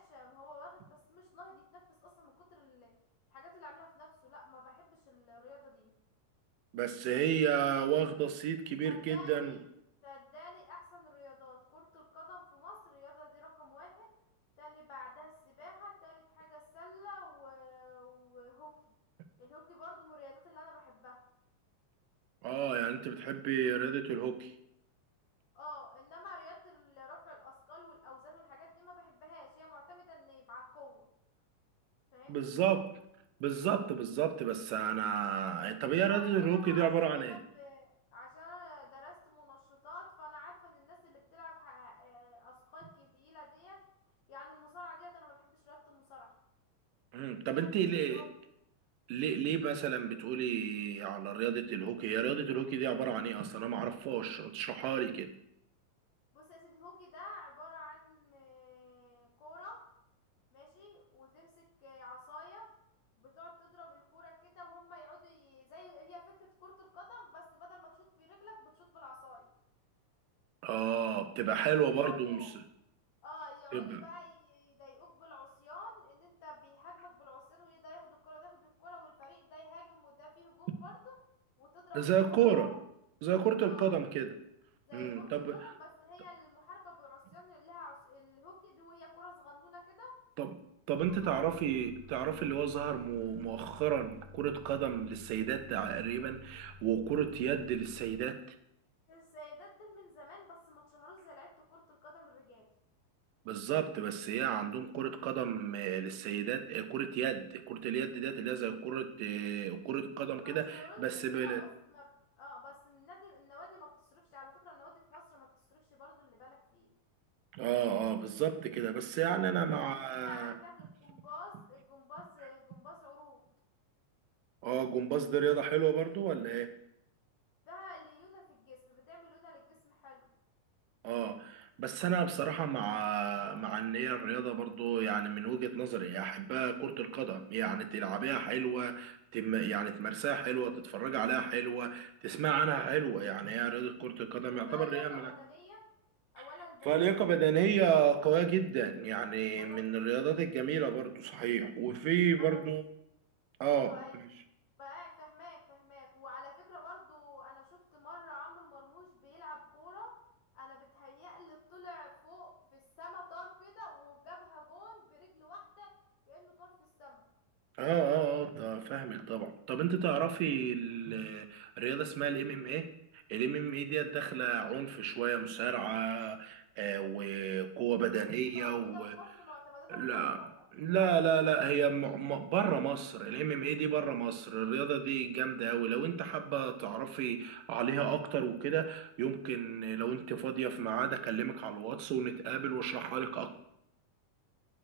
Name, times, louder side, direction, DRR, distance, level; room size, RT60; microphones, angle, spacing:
voice 1, 0.0-2.9 3.3-5.9 8.8-9.6 10.0-14.1 14.6-18.9 19.4-21.2 25.5-31.0 32.1-32.6 35.9-43.8 44.3-46.3 47.5-47.7 48.1-48.3 56.3-59.8 60.5-62.7 63.2-69.5 71.8-72.5 73.2-81.1 81.6-82.7 83.6-83.9 84.9-90.2 90.9-91.4 99.1-102.7 110.4-116.9 119.7-123.4 127.7-130.3 144.5-145.8 146.3-146.9 147.3-147.4 149.6-149.8 152.4-152.6 153.7-154.2 154.8-160.2 160.5-165.9 166.3-167.3 178.5-181.1, left 2 dB, 75° left, -1 dB, 1.7 m, -51 dB
voice 2, 6.7-9.6 22.4-24.5 32.3-32.9 33.4-37.4 47.1-48.2 49.1-55.3 70.6-72.4 73.7-74.0 81.9-82.7 83.2-84.3 84.9-85.6 90.4-90.5 90.9-98.4 103.5-111.6 117.5-120.5 124.6-126.7 131.0-145.3 146.9-152.8 153.6-154.3 167.8-172.9 173.1-179.1 179.9-180.4 180.8-193.5, right 10 dB, 85° right, 10 dB, 2.2 m, -32 dB
sound 1, 90.9-98.2, left 3 dB, 60° right, 1.7 m, -54 dB
10.0 x 4.6 x 3.1 m, 0.79 s
omnidirectional pair, 3.8 m